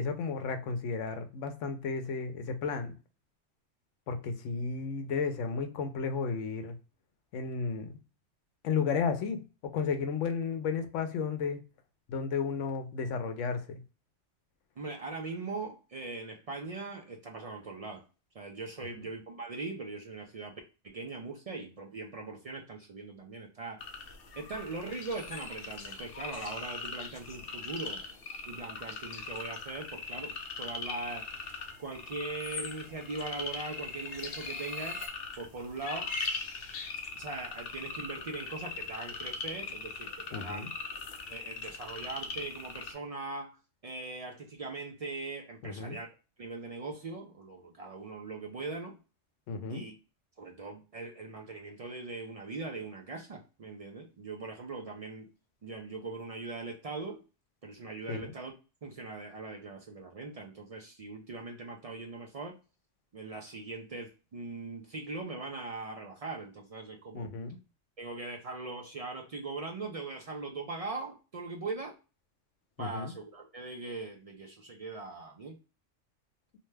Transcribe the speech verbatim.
eso como reconsiderar bastante ese, ese plan, porque sí debe ser muy complejo vivir en, en lugares así, o conseguir un buen, buen espacio donde, donde uno desarrollarse. Hombre, ahora mismo eh, en España está pasando a todos lados. O sea, yo soy, yo vivo en Madrid, pero yo soy una ciudad pe- pequeña, Murcia, y, pro- y en proporción están subiendo también. Está, están, los ricos están apretando. Entonces, claro, a la hora de tú plantearte un futuro y plantearte un qué voy a hacer, pues claro, todas las, cualquier iniciativa laboral, cualquier ingreso que tengas, pues por un lado, o sea, tienes que invertir en cosas que te hagan crecer, es decir, que te hagan Ujú, eh, desarrollarte como persona, eh, artísticamente, ujú, empresarial, a nivel de negocio, lo- cada uno lo que pueda, ¿no? ujú. Y sobre todo el, el mantenimiento de, de una vida, de una casa, ¿me entiendes? Yo, por ejemplo, también, yo, yo cobro una ayuda del Estado, pero es una ayuda del Sí, Estado que funciona de- a la declaración de la renta. Entonces, si últimamente me ha estado yendo mejor, en la siguiente mm, ciclo me van a rebajar. Entonces, es como, ujú, tengo que dejarlo, si ahora estoy cobrando, tengo que dejarlo todo pagado, todo lo que pueda, para ujú. asegurarme de que, de que eso se queda bien.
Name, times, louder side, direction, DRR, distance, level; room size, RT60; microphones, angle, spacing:
voice 1, 0.0-2.9 4.1-6.8 7.3-8.0 8.6-9.4 9.7-11.6 12.1-13.8 40.3-40.7 45.6-46.0 49.5-49.8 58.1-58.3 67.1-67.6 72.8-73.1, left 5 dB, 85° left, 7 dB, 0.9 m, -33 dB
voice 2, 14.8-18.0 18.3-23.8 24.4-28.0 28.5-31.3 31.8-35.0 35.4-36.2 37.1-40.7 41.3-43.6 43.8-46.1 46.4-49.0 49.7-49.9 50.4-55.3 55.6-57.2 57.6-58.5 58.8-62.5 63.1-67.3 68.0-71.9 72.8-75.6, right 3 dB, 65° right, 1 dB, 0.3 m, -40 dB
sound 1, 23.8-42.9, left 4 dB, 60° left, 0.7 m, -40 dB
sound 2, 30.5-35.1, right 1 dB, 20° right, 0.8 m, -54 dB
2.7 x 2.2 x 3.1 m, 0.33 s
omnidirectional pair, 1.2 m